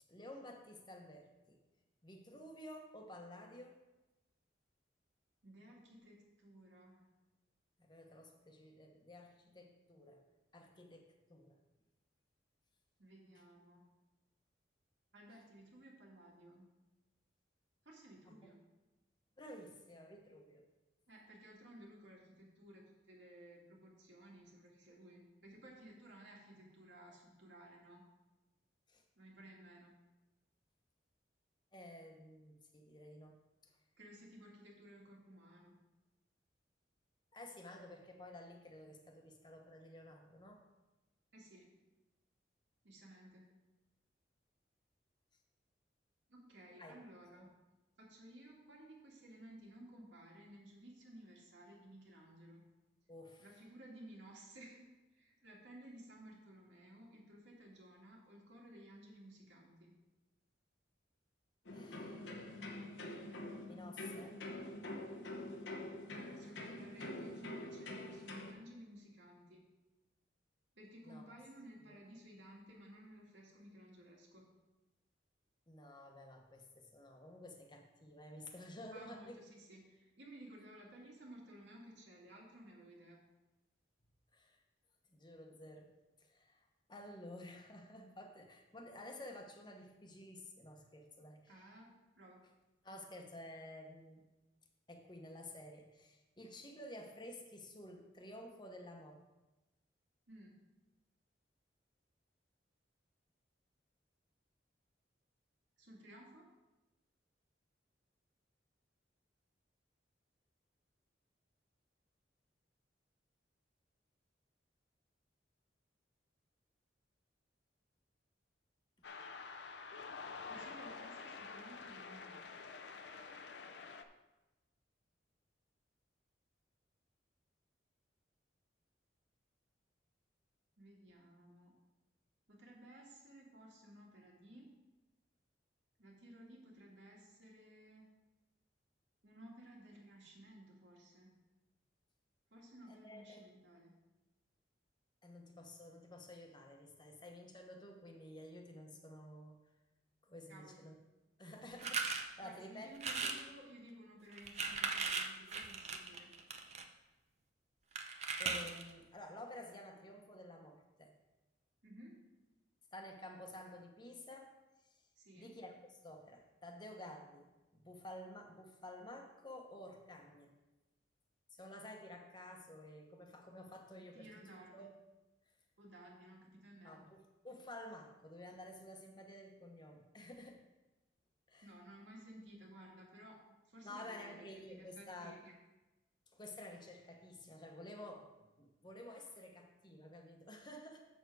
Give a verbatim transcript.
Leon Battista Alberti, Vitruvio o Palladio? Di architettura. Eh, però te lo specifico, di architettura, architettura. Vediamo. Alberti, Vitruvio o Palladio? Forse Vitruvio. Bravissima, Vitruvio. Eh, perché d'altronde lui con l'architettura e tutte le proporzioni sembra che sia lui. Perché poi architettura non è architettura strutturale, no? Non mi pare nemmeno. Eh, sì, direi no. Credo sia tipo architettura del corpo umano. Eh sì, ma anche perché poi da lì credo che è stato vista l'opera di Leonardo, no? Eh sì, giustamente. Ok, Vai. allora... Faccio io, quali di questi elementi non compare nel giudizio universale di Michelangelo? Uff. La figura di Minosse, la pelle di San Bartolomeo, il profeta Giona o il coro degli angeli musicanti? Minosse. Gli angeli musicanti, perché compaiono no. nel Paradiso di Dante ma non nell'affresco michelangiolesco. No, vabbè, ma queste sono... Comunque sei cattiva, eh, mi stai facendo male. Sì, sì. Io mi ricordavo la pelle di San Bartolomeo che c'è, le altre non ne avevo idea. Ti giuro, zero. Allora, adesso ne faccio una difficilissima. No, scherzo, dai. Ah, prova. No, scherzo, è, è qui nella serie. Il ciclo di affreschi sul trionfo dell'amore. Mm. Sul trionfo? Vediamo. Potrebbe essere forse un'opera di... La tiro lì, potrebbe essere un'opera del Rinascimento, forse. Forse un'opera eh, rinascimentale. Eh, non ti posso, non ti posso aiutare, mi stai, stai vincendo tu, quindi gli aiuti non sono... come si Cavolo. dice, no? Allora, ti ripeto. Io dico un'opera rinascimentale. Eh, allora, l'opera si chiama Trionfo della Morte. Mm-hmm. Sta nel Camposanto di Pisa. Sì. Di chi è quest'opera? Taddeo Gaddi, Buffalma, Buffalmacco o Orcagna? Se non la sai tira a caso e come, fa, come ho fatto io per tutto. O Daddi, non ho capito nemmeno. No, Buffalmacco, dovevi andare sulla simpatia del cognome. No, non l'ho mai sentita, guarda, però forse... No, bene, io questa, questa era ricercatissima, cioè volevo, volevo essere cattiva, capito?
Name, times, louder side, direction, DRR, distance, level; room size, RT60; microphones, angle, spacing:
voice 1, 0.1-1.6 2.0-3.8 7.8-10.2 10.5-11.6 18.3-18.5 19.4-20.6 28.9-29.0 31.7-33.8 37.3-40.7 46.8-46.9 47.3-47.4 53.1-53.5 61.7-62.3 63.7-64.4 71.0-71.4 71.8-71.9 75.7-79.4 84.3-84.6 85.1-85.9 86.2-91.7 92.8-94.3 94.9-99.2 143.0-143.4 145.2-149.6 150.2-150.9 151.4-152.9 153.2-153.4 158.4-161.1 162.9-164.6 164.8-164.9 165.3-167.5 167.7-170.5 171.5-174.9 176.8-180.6 181.5-181.7 183.8-185.4 186.3-191.1, left 1 dB, 25° left, 3 dB, 1.0 m, -52 dB
voice 2, 5.4-7.1 13.0-13.9 15.1-16.7 17.8-18.6 21.1-28.0 29.2-30.0 34.0-35.7 41.3-41.7 42.8-43.6 46.3-47.5 48.0-52.6 53.4-59.9 66.1-69.7 70.8-74.5 78.9-83.2 91.5-92.5 100.3-100.7 105.8-106.5 120.5-122.4 130.8-131.7 132.5-134.7 136.0-138.1 139.2-141.4 142.5-143.9 150.5-150.9 152.4-156.3 161.8-162.2 165.2-165.6 174.1-174.9 175.8-177.1 181.6-183.4 183.7-185.6, right 1 dB, 85° right, -2 dB, 2.1 m, -57 dB
sound 1, 61.7-68.5, left 1 dB, 90° left, 1.1 m, -46 dB
sound 2, 119.0-124.0, left 4 dB, 70° left, 0.6 m, -49 dB
sound 3, 151.8-152.2 153.0-153.4 154.3-156.8 158.0-158.9, right 4 dB, 40° right, 0.7 m, -38 dB
7.3 x 6.9 x 4.8 m, 1.1 s
head